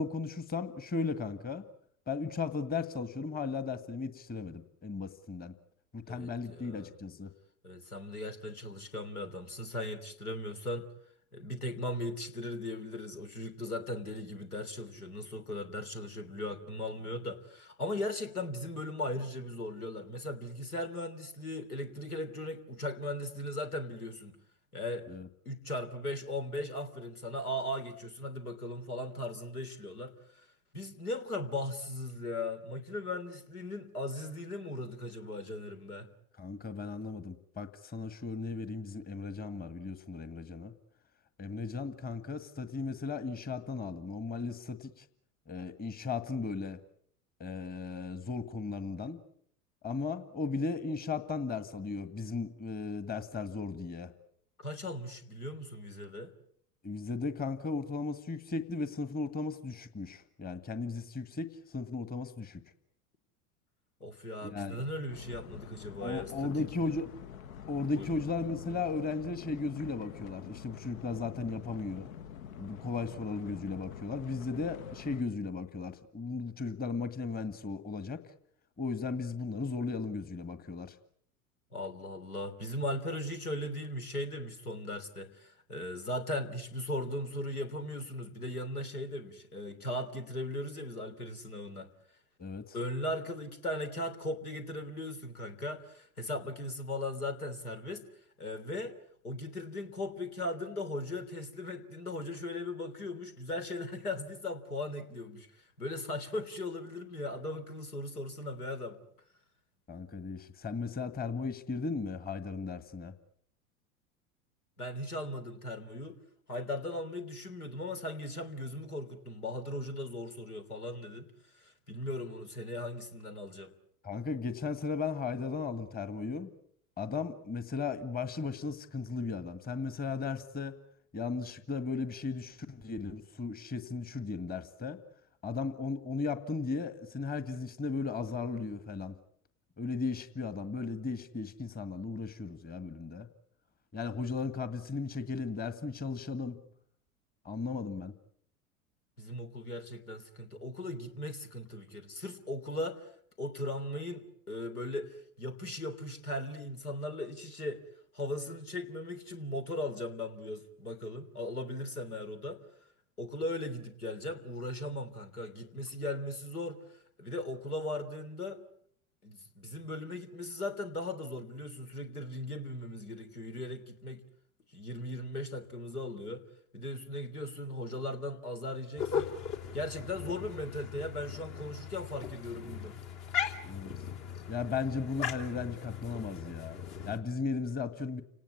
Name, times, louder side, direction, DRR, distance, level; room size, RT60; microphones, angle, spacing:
voice 1, 0.0-1.6 2.1-5.5 5.9-7.3 25.1-25.3 36.4-40.7 41.4-45.1 45.5-46.8 47.4-49.2 49.8-54.1 56.8-62.6 64.4-64.8 66.0-67.1 67.7-72.1 72.6-78.3 78.8-81.0 92.4-92.7 109.9-113.1 124.0-126.5 127.0-130.8 131.1-135.0 135.4-139.1 139.8-143.3 143.9-146.6 147.4-148.1 183.6-183.9 184.5-188.2, left 4 dB, 20° left, 11 dB, 1.8 m, -36 dB
voice 2, 6.1-6.9 7.6-10.9 11.3-24.4 24.7-25.1 25.4-30.5 30.7-36.1 54.6-56.3 64.0-66.7 67.9-68.1 81.7-91.9 92.7-98.1 98.4-98.9 99.2-109.0 114.8-116.2 116.5-121.3 121.5-123.7 149.2-153.1 153.4-157.8 158.1-162.6 163.2-168.6 169.2-174.2 174.7-176.4 176.7-179.3 179.7-183.0, left 1 dB, 85° left, 8 dB, 3.2 m, -38 dB
sound 1, 65.1-75.2, left 8 dB, 65° left, 1.1 m, -46 dB
sound 2, 179.0-187.2, left 8 dB, 50° left, 3.4 m, -38 dB
30.0 x 19.0 x 8.6 m, 0.66 s
figure-of-eight pair, 90°, 43 cm